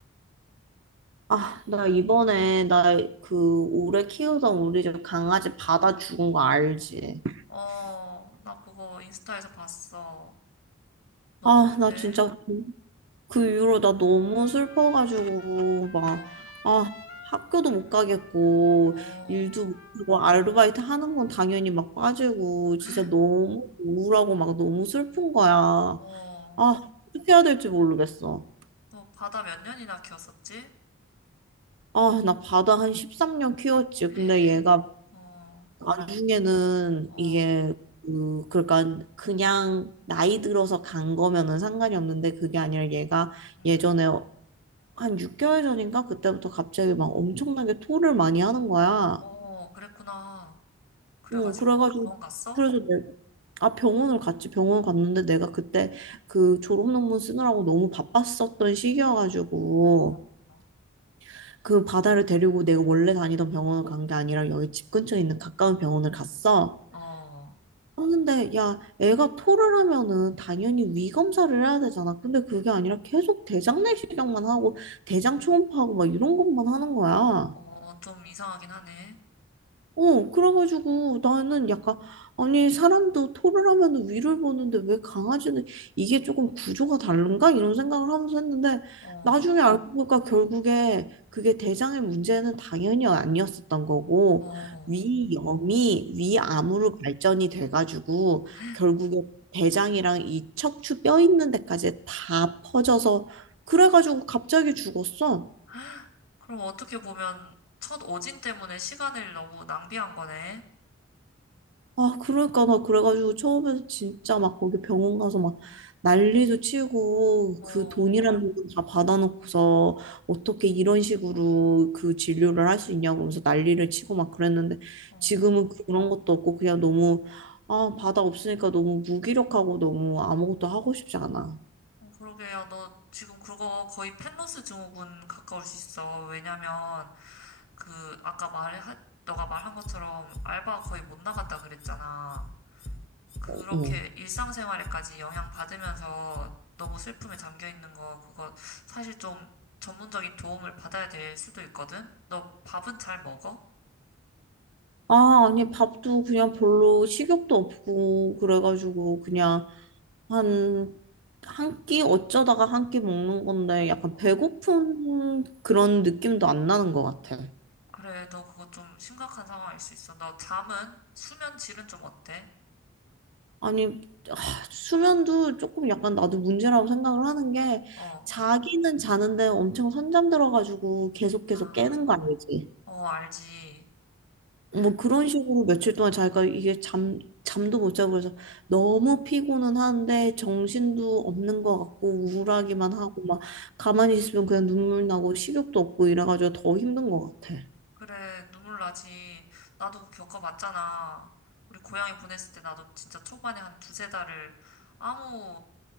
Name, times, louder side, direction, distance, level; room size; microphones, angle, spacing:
voice 1, 1.3-7.3 11.4-12.7 13.3-16.3 16.6-16.9 17.3-26.0 26.6-26.8 27.1-28.4 31.9-34.8 35.8-37.8 38.0-44.2 45.0-49.2 51.3-52.1 52.6-53.1 53.6-60.2 61.3-66.8 68.0-77.5 80.0-91.1 91.3-94.5 94.9-105.5 112.0-131.6 143.5-144.0 155.1-159.7 160.3-160.9 161.5-167.5 173.6-178.0 178.3-182.7 184.7-197.6, right 4 dB, 75° right, 0.7 m, -23 dB
voice 2, 7.5-10.4 11.4-11.6 11.9-12.2 16.0-16.4 18.9-19.6 22.8-23.1 26.0-26.6 28.9-30.7 34.1-34.6 35.1-35.7 37.1-37.5 43.6-43.8 49.2-50.6 51.3-52.6 60.1-60.2 60.5-60.6 66.9-67.5 77.5-79.2 89.0-89.5 94.4-95.0 96.3-96.5 98.5-98.8 105.7-106.1 106.4-107.5 107.8-110.6 117.6-118.2 125.1-125.4 132.0-139.0 139.3-142.5 142.7-142.9 143.4-146.5 146.8-149.5 149.8-153.6 164.1-164.4 167.9-172.5 178.0-178.3 181.5-181.9 182.9-183.9 184.7-184.9 192.5-192.6 198.0-201.3 201.7-205.6, left 4 dB, 85° left, 2.1 m, -38 dB
Trumpet, 14.0-21.7, left 3 dB, 55° left, 3.6 m, -48 dB
sound 1, 139.4-140.0 140.3-140.4 140.8-140.9 141.3-141.9 142.3-142.4 142.8-143.0 143.3-144.0 144.3-144.4 144.8-144.9 145.3-146.0 146.3-146.4 146.8-147.0 147.3-147.4, equal, 35° left, 2.2 m, -38 dB
29.5 x 19.0 x 2.3 m
head